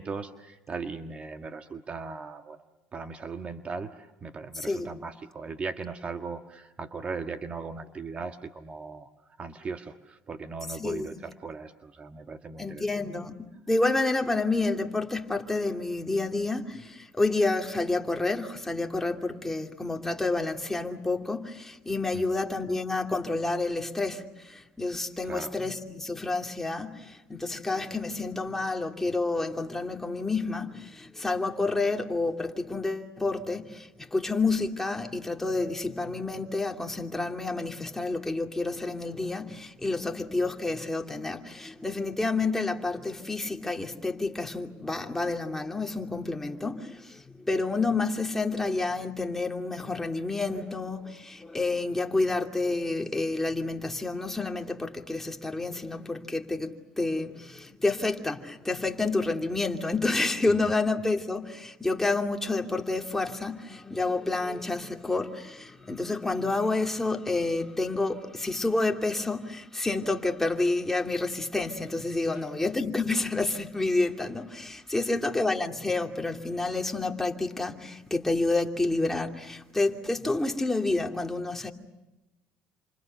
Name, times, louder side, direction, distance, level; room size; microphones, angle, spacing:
voice 1, 0.0-2.6 2.9-9.1 9.4-12.9 22.1-22.2 25.2-25.5 60.5-60.7 72.3-72.4, right 4 dB, 35° right, 1.5 m, -38 dB
voice 2, 4.6-5.0 10.8-11.2 12.6-81.7, left 3 dB, 10° left, 2.7 m, -29 dB
29.0 x 27.5 x 6.7 m
supercardioid pair, 100°, 4 cm